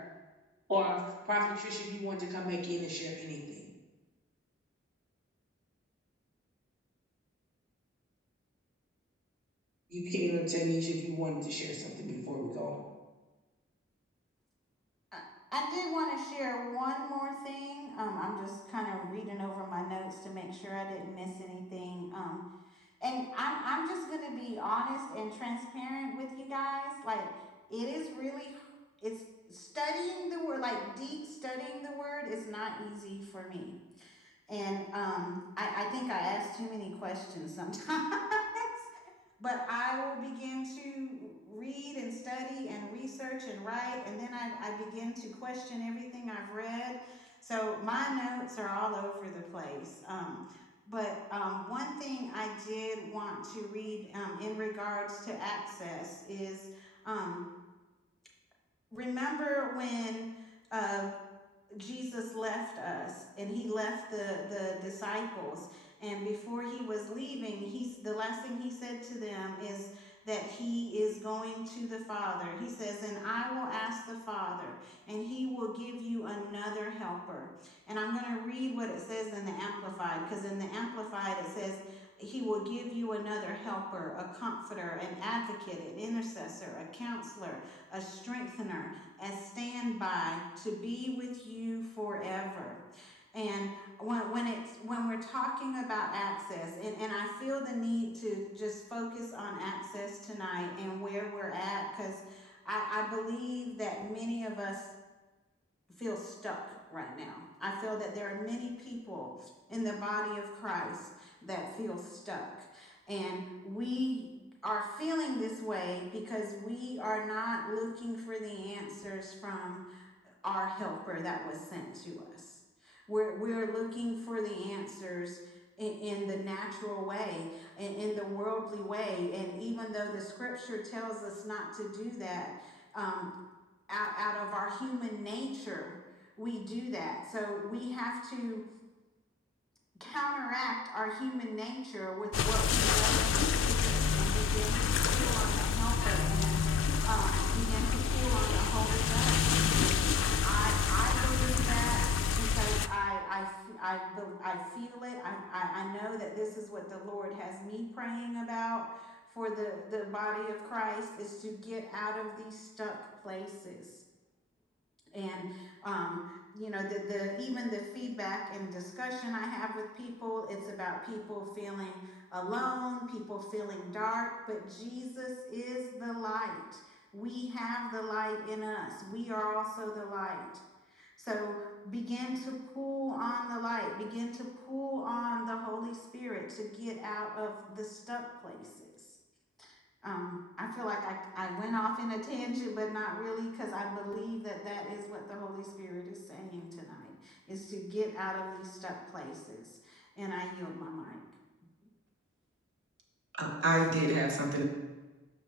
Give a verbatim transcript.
or Prophet Tricia, if you want to come back in and share anything. You can, or Tanisha, if you wanted to share something before we go. I did want to share one more thing. Um, I'm just kind of reading over my notes to make sure I didn't miss anything. Um, and I'm, I'm just going to be honest and transparent with you guys. Like, it is really, it's studying the word, like deep studying the word is not easy for me. And um, I, I think I ask too many questions sometimes. But I will begin to read and study and research and write, and then I, I begin to question everything I've read. So my notes are all over the place. Um, but um, one thing I did want to read um, in regards to access is, um, remember when uh, Jesus left us and he left the, the disciples, and before he was leaving, he's, the last thing he said to them is that he is going to the Father. He says, and I will ask the Father, and he will give you another helper. And I'm going to read what it says in the Amplified, because in the Amplified it says, he will give you another helper, a comforter, an advocate, an intercessor, a counselor, a strengthener, a standby to be with you forever. And when when it's when we're talking about access, and, and I feel the need to just focus on access tonight and where we're at, because I, I believe that many of us feel stuck right now. I feel that there are many people in the body of Christ that feel stuck. And we are feeling this way because we are not looking for the answers from our helper that was sent to us. We're, we're looking for the answers in, in the natural way, in, in the worldly way. And even though the scripture tells us not to do that, um, out, out of our human nature, we do that. So we have to counteract our human nature with what we know and begin to pull on the helper and um, begin to pull on the Holy Ghost. I, I believe that. Because I, I, I, I feel it. I, I, I know that this is what the Lord has me praying about for the, the body of Christ, is to get out of these stuck places. And, um, you know, the, the even the feedback and discussion I have with people, it's about people feeling alone, people feeling dark, but Jesus is the light. We have the light in us. We are also the light. So begin to pull on the light, begin to pull on the Holy Spirit to get out of the stuck places. Um, I feel like I, I went off in a tangent, but not really, because I believe that that is what the Holy Spirit is saying tonight, is to get out of these stuck places. And I yield my mic. Uh, I did have something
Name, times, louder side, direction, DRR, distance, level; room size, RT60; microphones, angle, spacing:
voice 1, 1.2-3.6 9.9-12.8, left 1 dB, 50° right, -4 dB, 1.9 m, -34 dB
voice 2, 15.5-22.4 22.7-28.7 29.0-39.0 39.4-57.4 58.9-61.1 61.7-104.9 106.0-133.3 133.9-138.7 140.0-163.0 163.2-164.0 165.1-180.5 180.9-189.1 189.6-201.2, left 1 dB, ahead, -3 dB, 1.1 m, -38 dB
sound 1, 142.3-152.9, left 6 dB, 80° left, 0.3 m, -28 dB
voice 3, 203.4-204.6, right 1 dB, 80° right, 1 dB, 0.9 m, -29 dB
7.3 x 6.1 x 3.2 m, 1.2 s
head